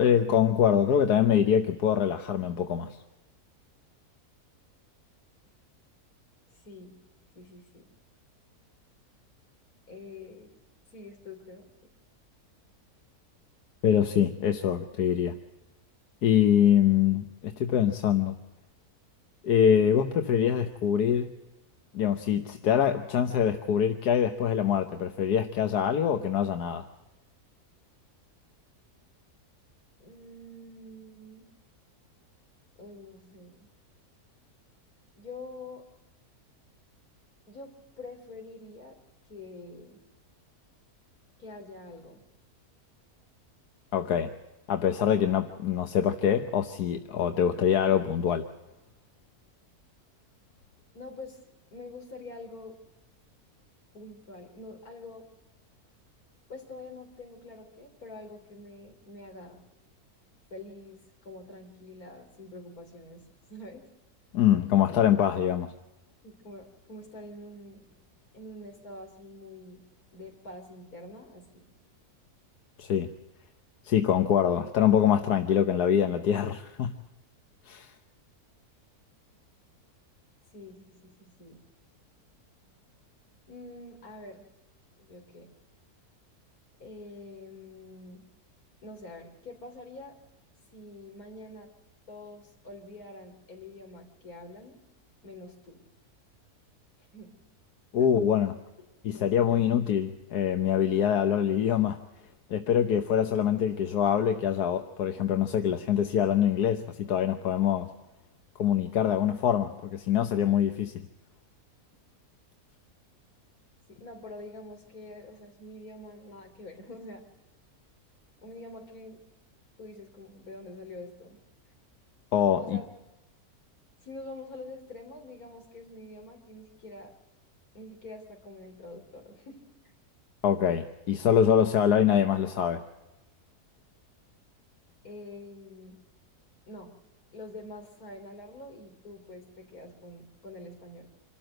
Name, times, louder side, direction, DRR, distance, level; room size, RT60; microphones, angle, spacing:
voice 1, 0.0-3.0 13.8-15.4 16.2-18.3 19.4-21.3 21.9-26.8 43.9-44.3 44.7-48.5 64.3-65.7 72.8-73.1 73.8-76.9 77.7-77.9 97.9-98.5 99.0-102.0 102.5-107.9 108.6-111.1 122.3-122.8 130.4-132.8, left 9 dB, 90° left, 7 dB, 1.5 m, -24 dB
voice 2, 6.6-7.0 7.4-7.9 9.9-10.6 10.9-11.7 30.0-31.5 32.8-33.7 35.2-35.8 37.5-37.7 38.0-39.0 39.3-40.0 41.4-42.2 50.9-51.4 51.7-52.8 53.9-55.3 56.5-59.6 60.5-63.2 63.5-63.8 66.2-68.0 68.3-69.8 70.1-71.7 80.5-81.6 83.5-84.5 85.0-85.5 86.8-88.3 88.8-90.1 90.7-91.7 92.1-94.8 95.2-95.8 97.1-97.3 98.0-98.4 98.8-98.9 99.1-99.5 113.9-117.2 118.4-119.2 119.8-121.4 122.6-122.9 124.0-127.1 127.7-129.6 135.0-136.0 136.7-136.9 137.3-141.1, left 2 dB, 70° left, 3 dB, 4.1 m, -46 dB
26.5 x 13.0 x 7.7 m, 1.0 s
omnidirectional pair, 1.6 m